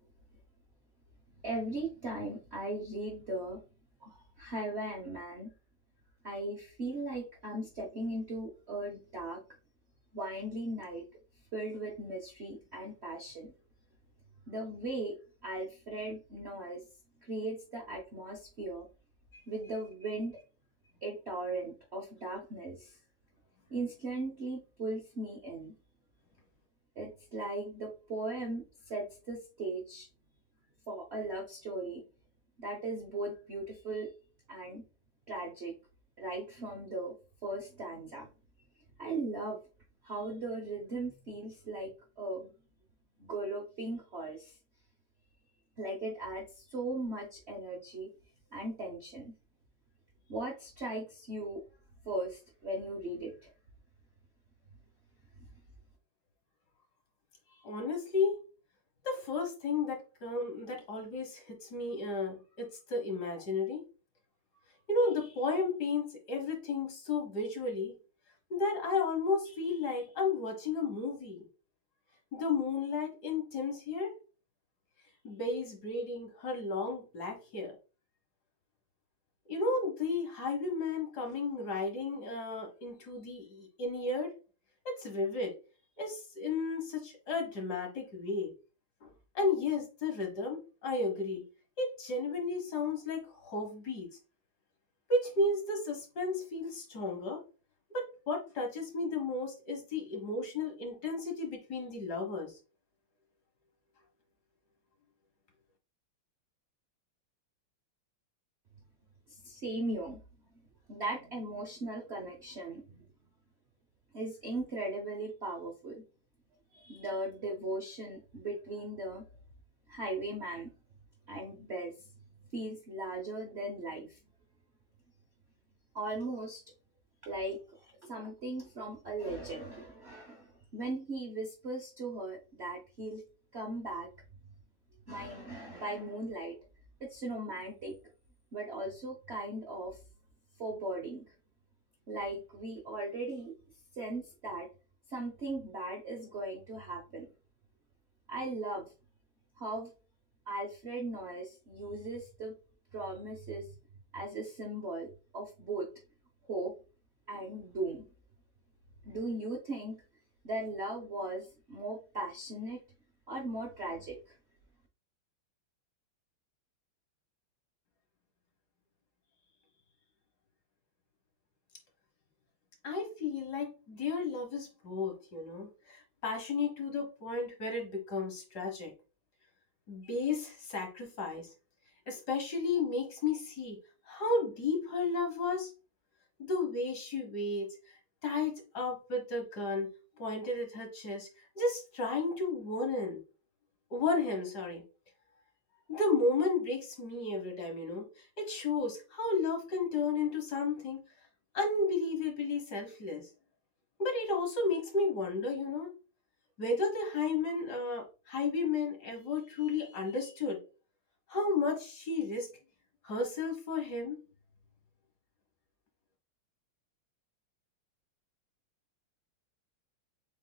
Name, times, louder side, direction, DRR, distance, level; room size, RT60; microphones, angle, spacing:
voice 1, 1.4-3.6 4.0-5.5 6.2-9.4 10.1-11.0 11.5-13.5 14.5-15.2 15.4-16.8 17.2-18.9 19.5-20.4 21.0-23.0 23.7-25.7 27.0-30.1 30.9-32.0 32.6-34.1 34.5-34.8 35.3-35.7 36.2-37.1 37.4-38.3 39.0-39.6 40.0-41.9 42.2-42.5 43.2-44.5 45.8-48.1 48.5-49.3 50.3-51.6 52.0-53.5 109.3-110.2 110.9-113.1 114.1-116.0 116.7-119.2 119.9-120.7 121.3-121.9 122.5-124.2 125.9-126.6 127.2-133.2 133.5-134.1 135.1-136.6 137.0-137.9 138.5-140.0 140.6-141.2 142.1-143.5 143.9-144.7 145.1-147.3 148.3-148.9 149.6-149.9 150.5-152.5 152.9-153.7 154.1-155.9 156.5-156.7 157.3-158.1 159.0-160.0 160.4-162.8 163.3-164.3, right 2 dB, 55° right, 1 dB, 0.7 m, -38 dB
voice 2, 57.6-58.4 59.0-63.8 64.9-67.9 68.5-71.4 72.3-74.1 75.2-77.7 79.5-84.3 84.8-85.5 86.0-88.5 89.0-89.1 89.3-91.4 91.8-94.1 95.1-97.4 97.9-102.5 172.8-178.9 179.9-181.5 182.1-183.8 184.1-185.7 186.4-187.7 188.2-189.9 190.2-191.3 191.5-193.2 193.9-194.8 195.9-201.0 201.5-203.3 204.0-205.9 206.6-210.6 211.3-212.5 213.0-214.2, left 3 dB, 55° left, 2 dB, 1.7 m, -33 dB
7.3 x 3.1 x 2.2 m, 0.33 s
omnidirectional pair, 2.3 m